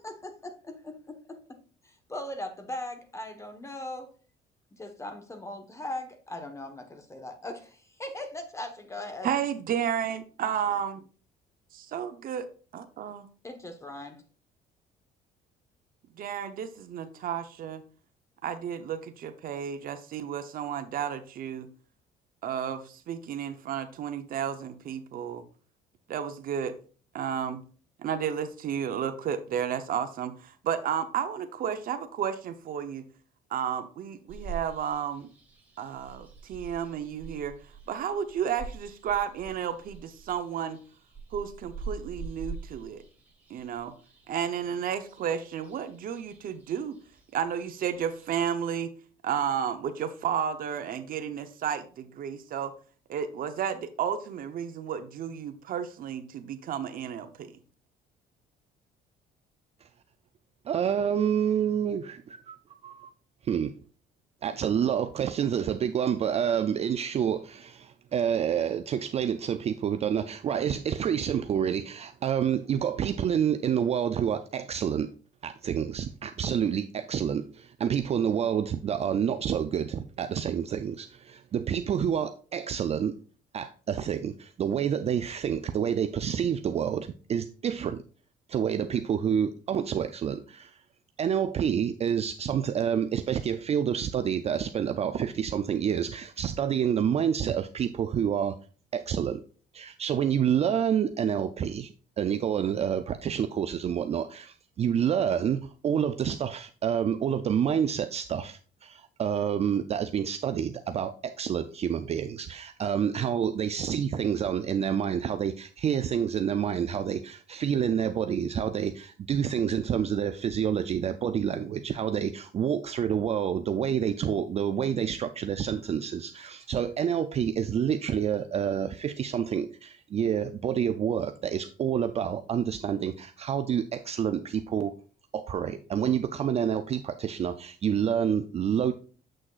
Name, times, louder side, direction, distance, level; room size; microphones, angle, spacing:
voice 1, 0.0-1.6 1.8-4.1 4.7-9.3 13.4-14.1, left 1 dB, 15° left, 1.2 m, -39 dB
voice 2, 9.2-11.0 11.9-12.4 12.7-13.2 16.1-17.8 18.4-21.7 22.4-25.4 26.1-26.7 27.1-27.6 28.0-33.0 33.5-35.3 35.8-37.5 37.9-40.8 41.3-43.0 43.5-43.9 44.3-47.0 47.3-48.9 49.2-52.7 53.1-57.5, right 8 dB, 55° right, 0.8 m, -32 dB
sound 1, 34.3-48.3, right 4 dB, 10° right, 2.1 m, -45 dB
voice 3, 60.7-62.6 62.8-63.1 63.4-63.7 64.4-75.1 75.4-83.1 83.5-88.0 88.5-90.8 91.2-98.6 98.9-99.4 99.7-134.9 135.3-138.9, right 8 dB, 40° right, 0.4 m, -28 dB
7.6 x 6.2 x 2.4 m
cardioid pair, 110°, 17 cm